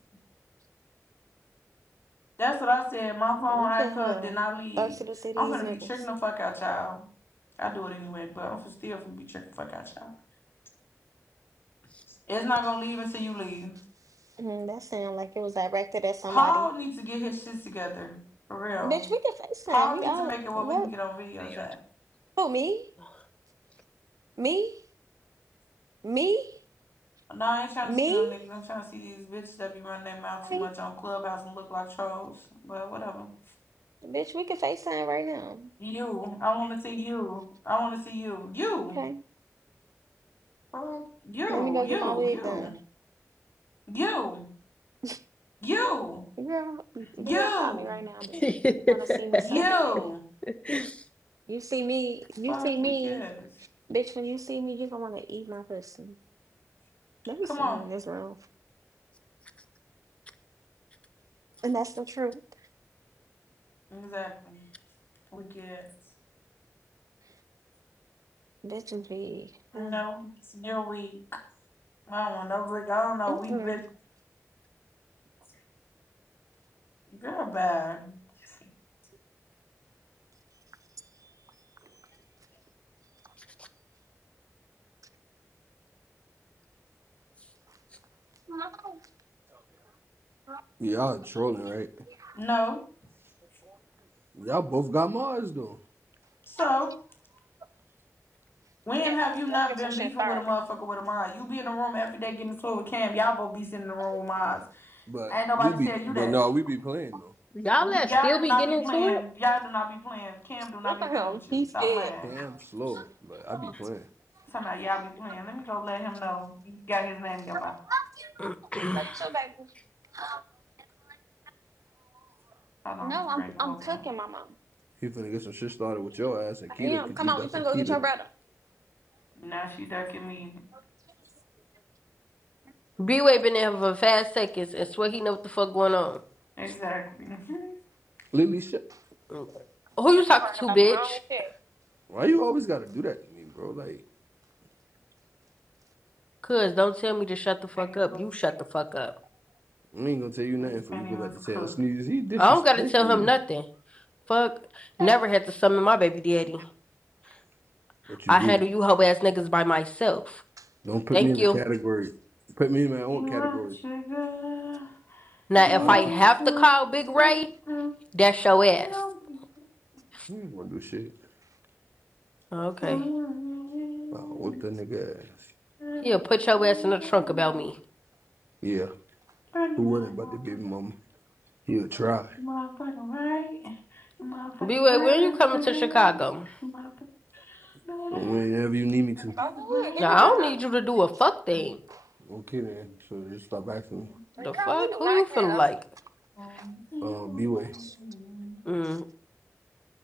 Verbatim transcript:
That's what I said. My phone, I could, then I leave. Back to the city. I'm gonna be tricking the fuck out y'all. I do it anyway, but I'm still gonna be tricking the fuck out y'all. It's not gonna leave until you leave. Mm, that sounded like it was directed at somebody. Paul needs to get his shit together. For real. Bitch, we can FaceTime. Paul needs to make it where we can get on video chat. Who, me? Me? Me? No, I ain't trying to me? see them niggas. I'm trying to see these bitches that be running their mouth too much on Clubhouse and look like trolls. But whatever. Bitch, we can FaceTime right now. You. I want to see you. I want to see you. You. Okay. Um, you. Let me go get my wig done. You. You. Girl, you. You. Right now, bitch. You. You see me. You Fuck see me. Yes. Bitch, when you see me, you're going to want to eat my pussy. Let me Come see on. in this room. And that's the truth. Exactly. We get. Bitch is big. No, you're weak. I don't know. I don't know. Mm-hmm. We bitch. Girl, bad. Y'all trolling, right? No. Y'all both got Mars, though. So, when have you not been beefing with a motherfucker with a Mars? You be in the room every day getting slow with Cam. Y'all both be sitting in the room with Mars. But ain't nobody be, tell you that. But no, we be playing, though. Y'all let still be getting into it? Y'all do not be playing. Cam do not be playing. He's scared. Cam slow, but I be playing. Somebody y'all be playing. Let me go let him know. He got his name go out. No, I'm I'm cooking, my mom. He finna get some shit started with your ass and Keita. Yeah, come on, we finna go get your brother. Now she ducking me. B-Way been there for five seconds and swear he know what the fuck going on. Exactly. Lily shit. Who you talking to, bitch? Why you always gotta do that to me, bro? Like, cuz don't tell me to shut the fuck up. You shut the fuck up. I ain't gonna tell you nothing for you go back to tell Sneeze. He did. I don't gotta tell him nothing. Fuck. Never had to summon my baby daddy. I do? handle you hoe ass niggas by myself. Don't put Thank me in you. the category. Put me in my own category. Now, if I have to call Big Ray, that's your ass. He ain't gonna do shit. Okay. Wow, what the nigga ass? Yeah, put your ass in the trunk about me. Yeah. Who wasn't about the baby mama? He'll try. B-Way, when are you coming to Chicago? Whenever you need me to. No, I don't need you to do a fuck thing. Okay then, so just stop asking me. The fuck? Who you feel like? Uh, B-Way. Mm.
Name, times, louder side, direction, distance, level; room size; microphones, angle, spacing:
voice 1, 2.4-5.0 5.4-7.1 7.6-10.1 12.1-13.8 16.3-18.2 18.5-19.0 19.7-21.8 27.3-33.3 35.8-39.0 40.7-42.7 43.9-44.5 45.6-46.2 47.2-48.0 49.4-50.3 52.5-53.5 57.5-57.9 63.9-64.6 65.3-65.9 69.7-71.4 72.1-73.8 77.1-78.5 92.3-92.8 96.5-96.9 98.9-105.0 105.3-106.4 107.8-111.4 111.7-112.3 114.5-117.7 122.8-124.0 129.4-130.6 136.6-137.7 147.8-148.2 150.6-151.7 163.1-166.8 167.2-167.4 167.7-167.9 168.8-169.4 172.8-174.6 175.8-176.2 176.6-177.6 179.5-180.6 182.4-186.2 186.6-186.9 187.3-188.4 189.6-190.4 191.5-191.7 192.8-192.9 194.0-194.5 196.4-198.6, left 1 dB, 45° left, 4.7 m, -32 dB
voice 2, 3.4-4.4 4.8-5.8 14.4-16.7 18.8-20.9 22.4-22.9 24.4-24.8 26.0-26.6 27.9-28.5 30.4-30.7 34.0-35.7 39.0-39.2 41.5-42.8 45.0-45.2 46.4-48.4 48.7-50.0 51.5-53.3 53.9-56.2 57.3-58.4 61.6-62.4 68.6-70.0 73.3-73.8 88.5-89.0 90.5-90.6 92.1-92.4 96.6-96.7 99.0-99.1 99.5-99.6 99.9-100.4 110.8-112.6 112.9-113.0 113.5-113.7 117.5-118.5 118.9-119.7 120.1-120.4 123.0-124.5 126.8-128.3 130.7-130.8 140.1-141.5 155.0-155.1 160.6-160.7 189.4-190.6 191.9-192.0 194.4-195.6 196.6-196.7 197.8-197.9 198.8-199.0, right 3 dB, 90° right, 0.8 m, -31 dB
voice 3, 48.3-49.4 50.5-51.0 107.5-109.2 118.4-119.2 133.0-136.2 139.3-139.5 140.0-141.2 146.5-149.1 152.4-153.6 154.3-156.6 158.1-160.4 161.1-161.6 165.5-167.5 168.1-168.9 170.1-170.3 172.5-173.0 176.0-177.8 184.6-186.5 190.0-191.8 194.4-195.7 198.6-199.0, left 1 dB, 20° left, 1.4 m, -23 dB
voice 4, 90.8-91.9 93.6-93.8 94.3-95.8 105.1-105.3 105.6-107.3 112.2-114.1 125.0-127.5 127.7-128.0 138.3-138.8 142.1-144.0 149.9-153.3 158.1-158.5 160.8-162.1 162.6-163.7 165.7-166.0 170.3-171.1 172.6-172.7 174.1-175.3 178.6-178.9 179.8-180.9 181.7-182.4 188.1-189.3 192.3-194.1 197.0-197.8, right 2 dB, 45° right, 1.2 m, -29 dB
14.5 x 9.5 x 5.7 m
wide cardioid pair, 50°, 6 cm